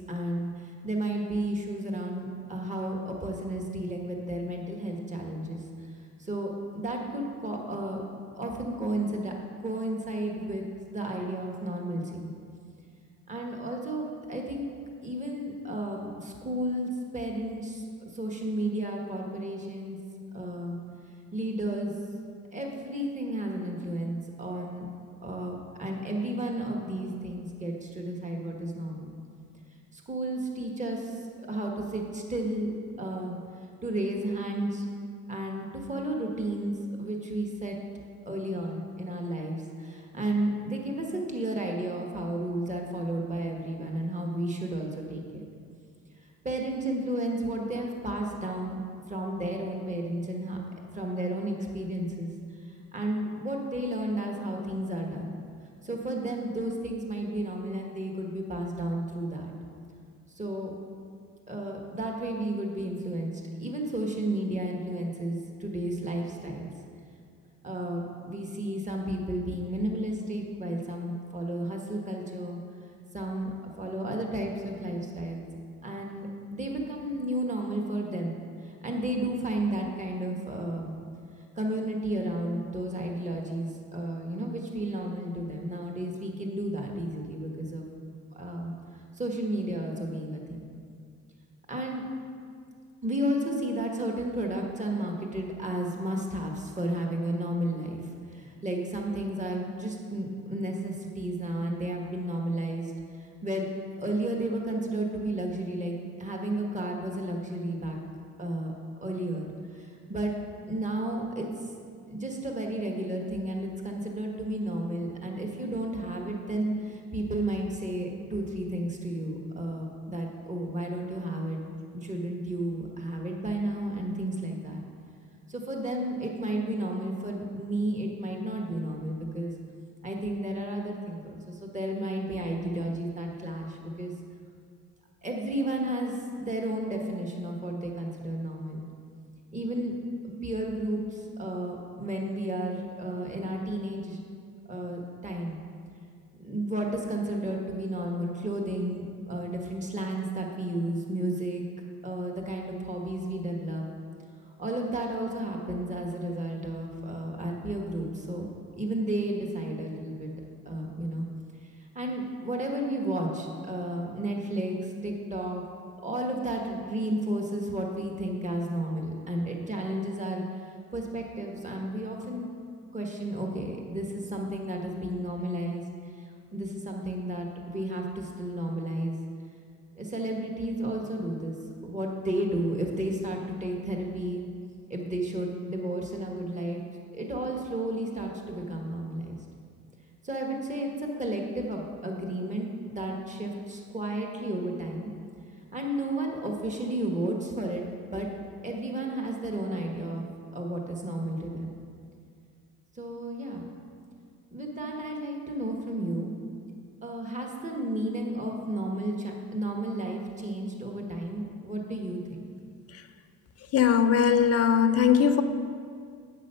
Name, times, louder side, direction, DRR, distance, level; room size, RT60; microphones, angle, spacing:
voice 1, 0.1-5.9 6.2-8.0 8.3-9.3 9.6-10.6 10.9-12.3 13.3-14.7 15.0-17.8 18.1-20.0 20.3-20.8 21.3-21.9 22.5-24.9 25.2-29.2 29.9-32.7 33.0-33.4 33.8-34.8 35.3-37.8 38.2-45.4 46.4-48.8 49.1-50.6 50.9-52.3 52.9-55.4 55.8-59.5 60.3-60.7 61.5-63.3 63.6-66.7 67.6-72.6 73.1-75.5 75.8-81.0 81.6-87.9 88.3-88.7 89.2-90.7 91.7-92.0 93.0-98.0 98.3-102.9 103.2-103.7 104.0-108.0 108.4-108.7 109.0-110.3 110.7-111.5 112.1-121.6 121.9-124.8 125.5-129.5 130.0-134.1 135.2-138.8 139.5-140.0 140.2-144.2 144.7-145.6 146.4-151.6 152.0-153.8 154.6-158.5 158.7-160.3 160.6-161.3 161.9-165.6 166.0-170.5 170.9-172.5 172.9-175.8 176.2-179.2 179.9-181.6 181.8-184.5 184.9-186.8 187.1-189.4 190.2-195.1 195.7-197.8 198.1-198.3 198.6-200.2 200.5-201.7 202.9-203.6 204.5-206.3 207.0-212.5, right 1 dB, 25° right, 1 dB, 1.4 m, -32 dB
voice 2, 213.7-215.4, left 8 dB, 55° left, 9 dB, 0.7 m, -20 dB
8.8 x 6.1 x 5.6 m, 2.2 s
cardioid pair, 90°, 30 cm